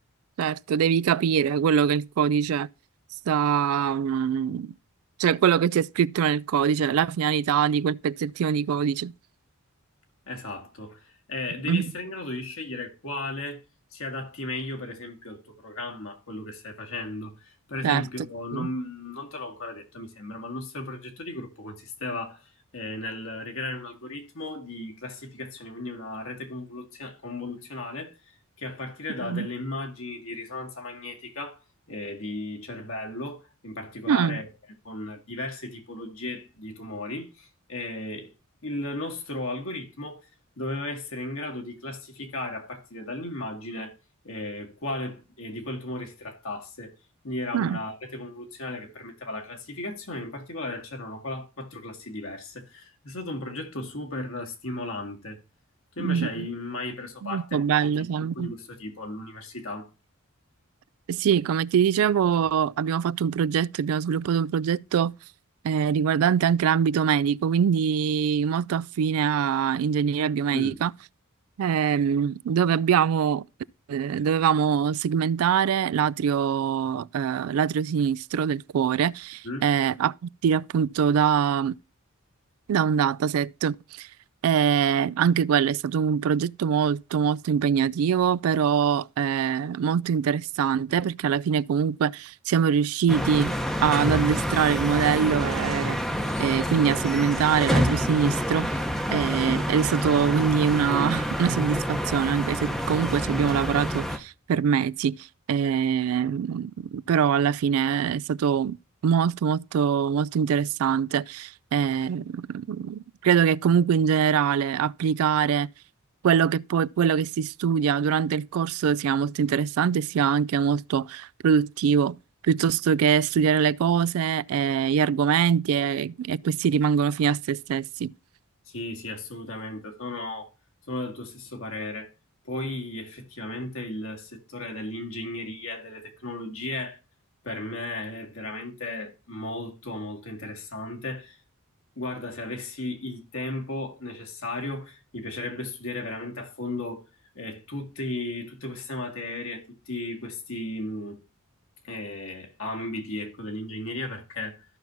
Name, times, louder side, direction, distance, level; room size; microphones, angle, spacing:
voice 1, 0.4-2.7 3.3-4.7 5.2-9.1 11.7-11.9 17.8-18.0 18.5-18.7 29.2-29.5 34.1-34.4 47.5-47.8 56.0-56.3 57.2-58.5 61.1-65.1 65.6-70.9 71.6-73.4 73.9-81.8 82.7-84.1 84.4-93.5 93.8-96.0 96.4-98.7 99.1-105.2 105.5-108.8 109.0-115.7 116.2-122.2 122.4-128.1, right 7 dB, 80° right, 0.3 m, -23 dB
voice 2, 10.3-13.6 13.9-22.4 22.7-28.2 28.6-31.6 31.9-34.5 34.8-38.3 38.6-40.2 40.6-44.0 44.2-46.9 47.2-55.4 56.0-57.6 58.0-59.9 70.5-70.8 79.4-79.7 128.7-130.5 130.9-132.1 132.5-137.0 137.4-141.4 142.0-147.0 147.4-151.2 151.8-154.7, left 2 dB, 65° left, 1.9 m, -35 dB
sound 1, 93.1-104.2, equal, ahead, 0.8 m, -27 dB
14.0 x 5.9 x 2.6 m
head